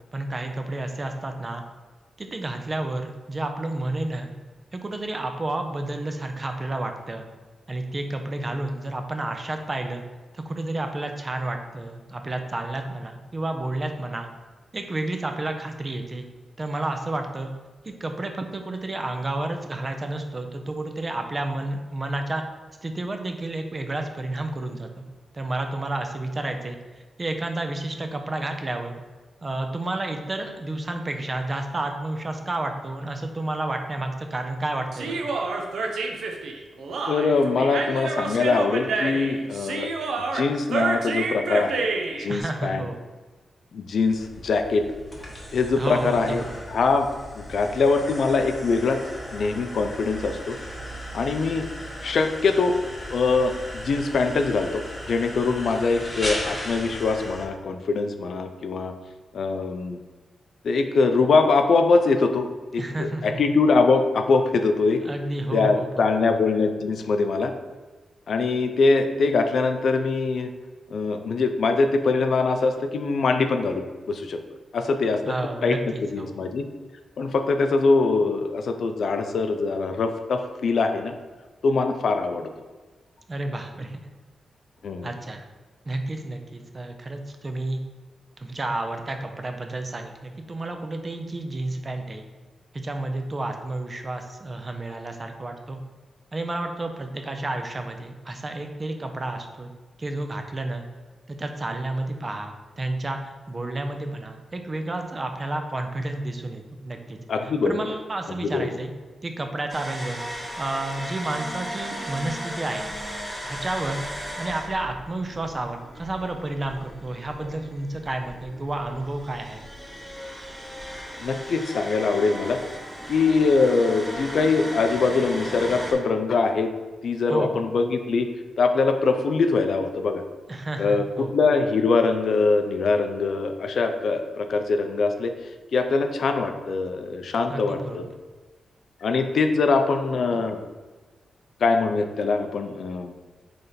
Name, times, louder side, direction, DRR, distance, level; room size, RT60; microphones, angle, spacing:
voice 1, 0.1-1.6 2.2-4.3 4.7-7.2 7.7-10.0 10.3-14.3 14.7-16.3 16.6-17.5 17.8-22.4 22.8-25.0 25.3-26.8 27.2-28.9 29.4-35.3 42.3-43.0 45.8-46.6 62.8-63.4 65.0-66.3 75.2-76.4 83.3-84.0 85.0-85.4 85.9-87.8 88.4-92.2 92.7-95.8 96.3-99.7 100.0-100.8 101.3-108.9 109.2-110.2 110.6-112.9 113.4-114.0 114.4-119.7 127.3-127.6 130.5-131.3 137.5-138.1, right 2 dB, 30° right, 5 dB, 0.4 m, -31 dB
Human voice, 34.9-42.3, right 3 dB, 85° right, 0.5 m, -28 dB
voice 2, 37.1-39.9 40.3-41.9 42.2-42.8 43.7-44.9 45.5-46.4 46.7-47.1 47.4-49.0 49.3-50.6 51.1-51.7 52.0-52.8 53.1-58.9 59.3-60.0 60.6-62.5 62.7-65.0 65.5-67.5 68.3-70.5 70.9-74.4 74.7-75.3 75.6-76.7 77.2-81.1 81.6-82.5 84.8-85.1 107.3-107.8 108.5-108.7 121.2-122.6 123.1-126.7 127.0-128.3 128.6-130.2 130.8-135.3 135.7-138.0 139.0-140.6 141.6-143.1, left 4 dB, 65° left, 7 dB, 0.4 m, -23 dB
sound 1, 44.0-57.5, equal, 20° left, 0.9 m, -37 dB
sound 2, 109.7-125.9, equal, 10° right, 0.8 m, -36 dB
4.0 x 3.3 x 3.8 m, 1.3 s
wide cardioid pair, 125°, 0 cm